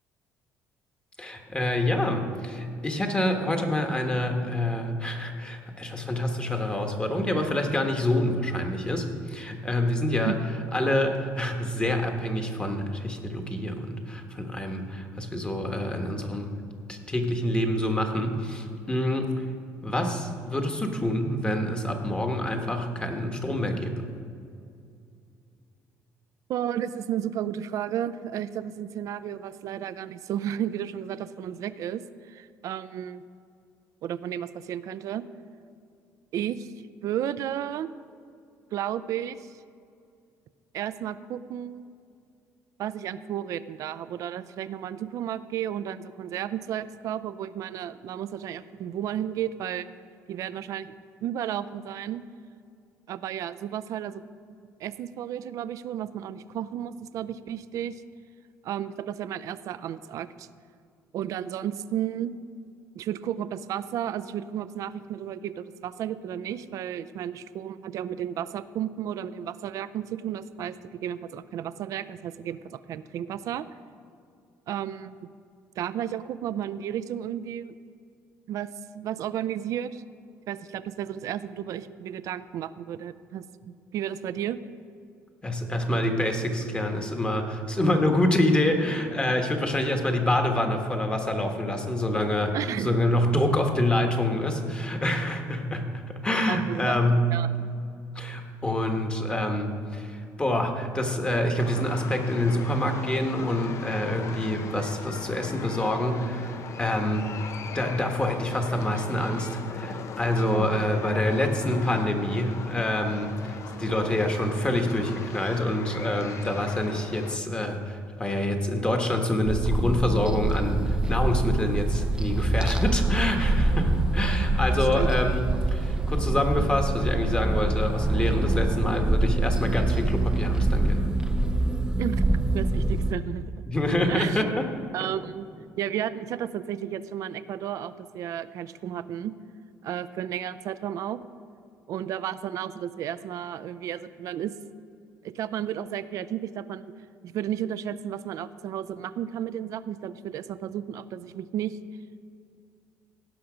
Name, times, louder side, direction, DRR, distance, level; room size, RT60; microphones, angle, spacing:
voice 1, 1.2-10.4 10.7-16.5 16.9-19.4 19.8-23.9 85.4-97.4 98.1-107.3 107.7-125.5 125.7-131.0 133.6-134.7 135.0-135.1, left 1 dB, 15° left, 4 dB, 1.3 m, -26 dB
voice 2, 26.5-32.0 32.3-33.2 34.0-35.2 36.3-36.7 37.0-37.9 38.7-39.5 40.7-41.9 42.8-49.9 50.3-50.9 51.2-52.2 53.1-54.2 54.8-58.0 58.6-60.5 61.1-62.3 62.9-73.7 74.7-75.2 75.8-77.7 78.5-78.7 78.9-80.0 80.5-84.6 92.5-93.0 96.5-97.0 97.3-97.5 110.6-110.9 124.8-125.1 132.0-132.2 132.5-133.6 134.1-134.5 134.9-135.5 135.8-139.3 139.8-141.2 141.9-144.5 145.2-146.9 147.2-151.8, right 10 dB, 65° right, 14 dB, 0.4 m, -33 dB
sound 1, 101.6-117.4, left 6 dB, 50° left, 0.6 m, -39 dB
sound 2, 119.5-133.1, right 2 dB, 10° right, 0.5 m, -25 dB
17.0 x 5.9 x 5.0 m, 2.4 s
cardioid pair, 115°, 6 cm